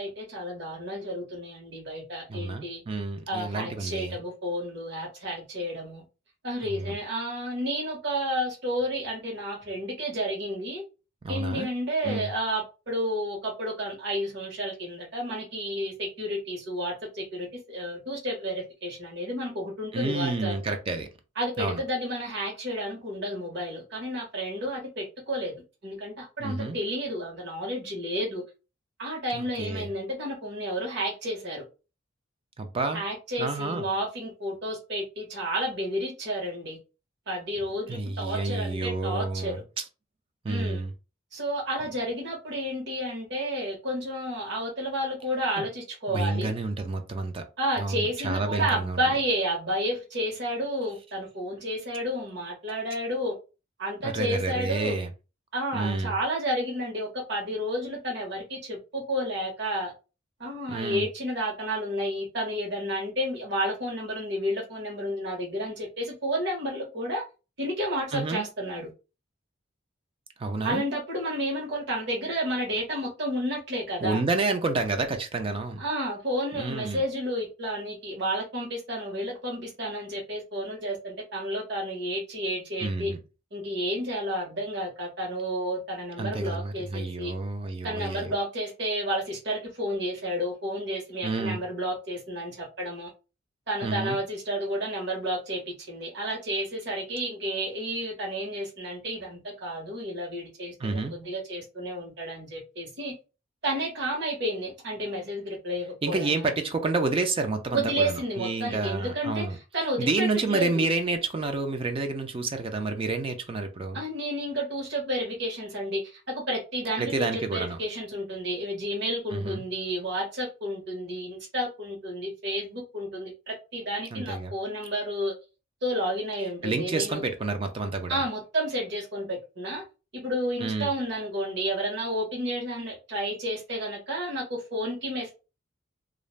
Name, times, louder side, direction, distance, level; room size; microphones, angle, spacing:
voice 1, 0.0-2.8 3.3-6.0 6.4-10.8 11.3-20.7 21.4-25.5 25.8-28.4 29.0-31.6 32.9-36.8 37.3-39.6 40.5-40.8 41.3-46.5 47.6-53.3 53.8-55.0 55.5-59.9 60.4-67.2 67.6-68.9 70.6-74.2 75.8-83.1 83.5-87.3 87.8-93.1 93.7-103.1 103.6-106.5 107.7-109.4 109.7-110.9 113.9-125.3 125.8-127.2 128.1-129.8 130.1-135.3, equal, 60° right, 1.1 m, -31 dB
voice 2, 2.3-4.2 6.6-7.0 11.2-11.7 12.0-12.3 19.9-21.1 21.6-21.8 26.4-26.8 29.3-29.9 32.6-33.0 33.4-33.9 37.9-39.6 40.4-40.9 45.6-45.7 46.1-47.5 47.8-49.0 54.0-55.1 55.7-56.1 60.7-61.1 68.1-68.4 70.4-70.8 74.0-75.8 76.5-77.0 82.8-83.2 86.2-88.3 91.2-91.6 93.8-94.2 100.8-101.1 106.0-109.6 110.0-114.0 117.0-117.8 119.3-119.6 124.1-124.5 126.6-128.2 130.6-130.9, right 3 dB, 30° right, 0.3 m, -29 dB
2.4 x 2.0 x 3.1 m
head